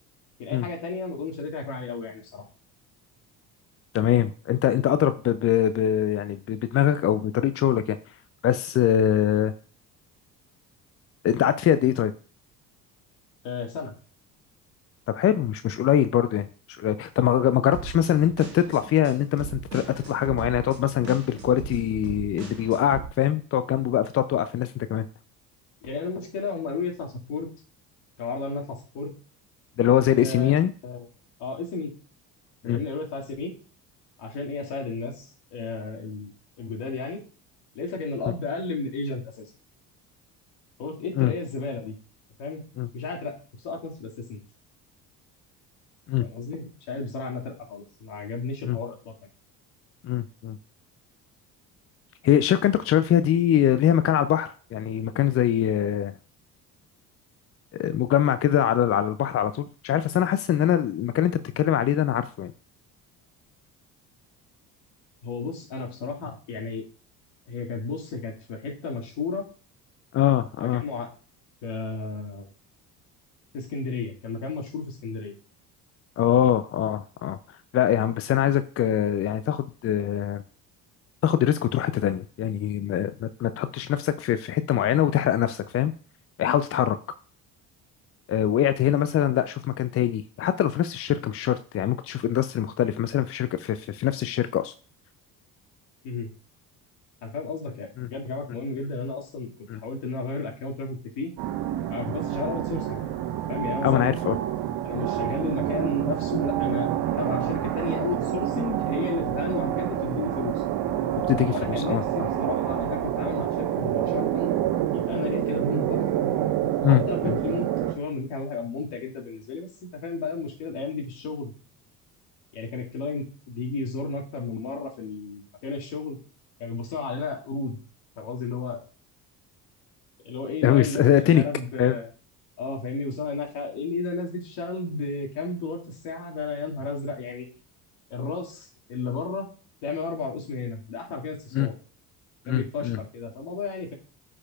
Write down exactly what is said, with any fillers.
لكن اي حاجه امم تانيه ما اظنش ريتها هيكون عالي قوي يعني الصراحه. تمام. انت انت اضرب ب... ب... ب... يعني ب- بدماغك او بطريقه شغلك يعني. بس آه... انت قعدت فيها قد ايه طيب؟ آه سنه. طب حلو، مش مش قليل برضه يعني، مش قليل. طب ما ما جربتش مثلا ان انت تطلع فيها، ان انت مثلا تترقى تطلع حاجه معينه، يعني تقعد مثلا جنب الكواليتي اللي بيوقعك، فاهم؟ تقعد جنبه بقى، فتقعد توقع في الناس انت كمان. يعني المشكله هم قالوا لي اطلع سبورت، كانوا عرضوا ان أنا اطلع سبورت. ده اللي هو زي الاي سي مي اه يعني. اه اس ام اي. فاهمني، امم قالوا لي اطلع اس ام اي عشان ايه اساعد الناس آه الجداد يعني. لقيت لك ان الاب اقل من الايجنت اساسا. قلت ايه الترقيه امم الزباله دي؟ فاهم؟ امم مش عارف لا مسقط نفسي باسسمنت. فاهم قصدي؟ مش عارف بصراحه انها ترقى خالص، ما عجبنيش امم الحوار اطلاقا. امم هي الشركه انت كنت شغال فيها دي ليها مكان على البحر يعني، مكان زي آه، مجمع كده على على البحر على طول؟ مش عارف، بس انا حاسس ان انا المكان اللي انت بتتكلم عليه ده انا عارفه يعني. هو بص انا بصراحه يعني، هي كانت بص كانت في حته مشهوره، اه في مكان اه مع في في اسكندريه، كان مكان مشهور في اسكندريه. اه اه اه لا يا عم، بس انا عايزك آه، يعني تاخد آه، تاخد الريسك وتروح حته تانيه يعني. ما, ما, ما تحطش نفسك في في حته معينه وتحرق نفسك، فاهم؟ حاول تتحرك. آه، وقعت هنا مثلا، لا شوف مكان تاني، حتى لو في نفس الشركه مش شرط يعني، ممكن تشوف اندستري مختلف مثلا في شركه في, في, في نفس الشركه اصلا. مهم. انا فاهم قصدك يعني، مم. بجد كلامك مهم جدا. ان انا اصلا كنت مم. حاولت ان انا اغير الاكونت اللي أنا كنت فيه. انا كنت بس شغال اوت سورسنج. فاهم يعني، أنا اه، ما انا مثلا عارف اه. انا مش شغال المكان نفسه، لا انا تبع شركه تانيه اوت سورسنج هي اللي بتتعامل مع الحاجات دي بتديني فلوس. بتديك وانا كان فلوس، اه نفسي اه. بصراحه ان انا كنت اتعامل مع شركه مباشره، يبقى انا كده كده ريموت. او حتى مم. لو كانت مم. ريموت شغل من كان هيبقى ممتع جدا بالنسبه لي. بس انت فاهم بقى المشكله الايام دي في الشغل، يعني كان الكلاينت بيجي يزورنا اكتر من مره في مكان الشغل، كان بيبصوا علينا قرود. فاهم قصدي؟ اللي هو اللي هو ايه ده ده الناس دي شغاله تنك، ب فاهم؟ اه فاهمني، وصلنا انها خ... ايه ايه ده الناس دي بتشتغل بكام دولار في الساعه؟ ده يا نهار ازرق يعني. الراس اللي بره تعمل اربع رؤوس من هنا، ده احنا كده مم. استثمار. كان مم. مم. بيتفشخر كده، فالموضوع يعني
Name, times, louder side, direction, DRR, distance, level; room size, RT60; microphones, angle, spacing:
voice 1, 0.4-2.4 13.4-13.9 25.8-27.5 28.2-29.1 30.2-30.5 30.8-31.0 31.4-31.9 32.6-33.5 34.2-36.3 36.6-37.2 37.7-39.5 40.8-42.0 42.4-42.6 42.9-43.3 43.6-44.4 46.2-49.1 65.2-66.8 67.5-69.4 70.6-71.1 71.6-72.5 73.5-75.4 96.0-96.3 97.2-101.3 101.9-103.0 103.5-104.1 104.8-106.9 107.2-110.5 111.5-114.5 114.9-116.0 116.9-117.7 117.9-121.5 122.5-126.2 126.6-127.8 128.2-128.8 130.2-132.1 132.6-137.5 138.1-139.5 139.8-141.7 142.5-143.9, left 4 dB, 55° left, 0 dB, 2.3 m, -33 dB
voice 2, 3.9-8.0 8.4-9.5 11.2-12.1 15.1-25.0 29.8-30.7 32.6-32.8 41.2-41.3 42.8-42.9 46.1-46.2 48.7-48.8 50.0-50.6 52.2-56.1 57.7-62.5 70.1-70.8 76.2-77.4 77.7-80.4 81.2-85.9 86.4-87.0 88.3-94.7 98.0-98.1 99.7-99.8 103.8-104.4 111.3-112.0 116.8-117.4 130.6-131.4 131.8-132.0 141.5-141.7 142.5-143.0, left 11 dB, 30° left, 12 dB, 0.5 m, -23 dB
sound 1, 17.7-23.1, right 6 dB, 90° right, 1.5 m, -38 dB
sound 2, 101.4-117.9, right 11 dB, 55° right, 1.3 m, -27 dB
13.5 x 5.0 x 2.4 m, 0.40 s
figure-of-eight pair, 55°, 49 cm